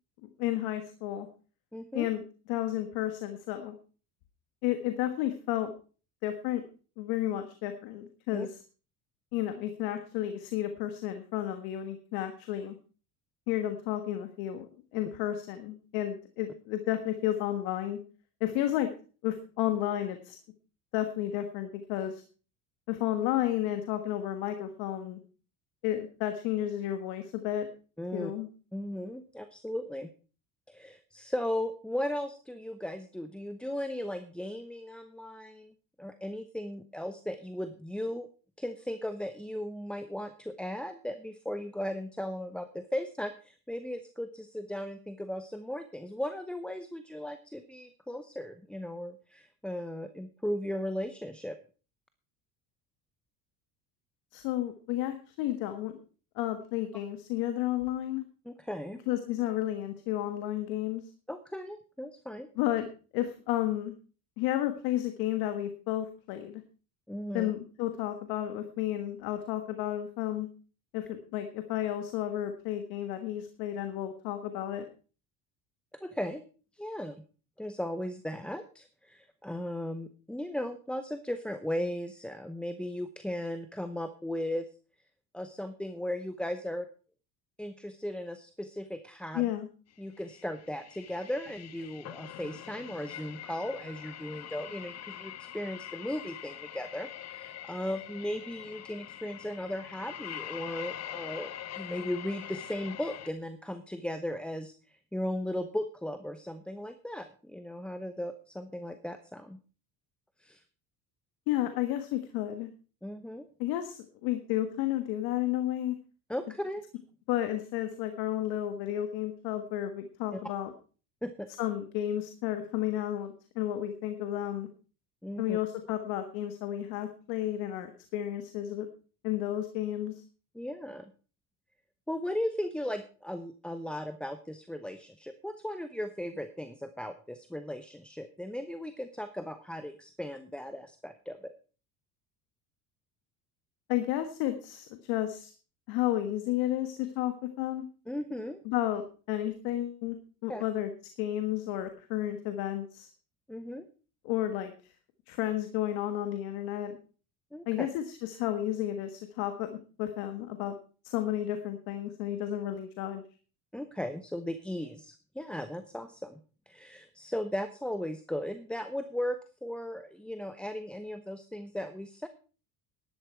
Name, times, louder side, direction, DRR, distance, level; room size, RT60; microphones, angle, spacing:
voice 1, 0.2-1.3 1.9-2.2 2.5-3.7 4.6-5.7 6.2-6.6 7.0-8.6 9.3-12.7 13.5-14.7 14.9-18.0 18.4-18.9 19.2-20.4 20.9-22.2 22.9-25.2 25.8-27.7 28.1-28.5 54.3-56.0 56.3-58.2 59.1-61.0 62.6-62.9 63.1-63.9 64.4-66.6 67.3-70.5 70.9-74.8 89.3-89.7 111.5-112.7 113.6-116.0 117.3-120.7 121.6-124.7 125.4-128.9 129.2-130.2 143.9-145.5 145.9-147.8 148.6-150.2 150.4-150.9 151.2-153.1 154.2-154.7 155.3-157.0 157.7-160.7 161.0-163.2, left 13 dB, 75° left, 8 dB, 1.5 m, -32 dB
voice 2, 1.7-2.1 8.3-8.5 28.0-28.3 28.7-30.1 30.7-38.3 38.6-51.6 58.5-59.0 61.3-62.5 67.1-67.5 76.0-76.4 76.7-77.2 77.6-84.7 85.3-86.9 87.6-89.5 90.0-109.6 110.4-110.6 113.0-113.5 116.3-116.8 120.3-120.4 121.2-121.5 125.2-125.6 130.5-131.1 132.1-141.5 148.1-148.6 150.5-150.6 153.5-153.9 157.5-157.9 163.7-166.4 166.7-172.3, left 1 dB, 5° left, 9 dB, 0.8 m, -37 dB
sound 1, 90.2-103.3, left 11 dB, 45° left, 1.0 m, -44 dB
11.5 x 11.0 x 4.6 m, 0.37 s
supercardioid pair, 100°, 37 cm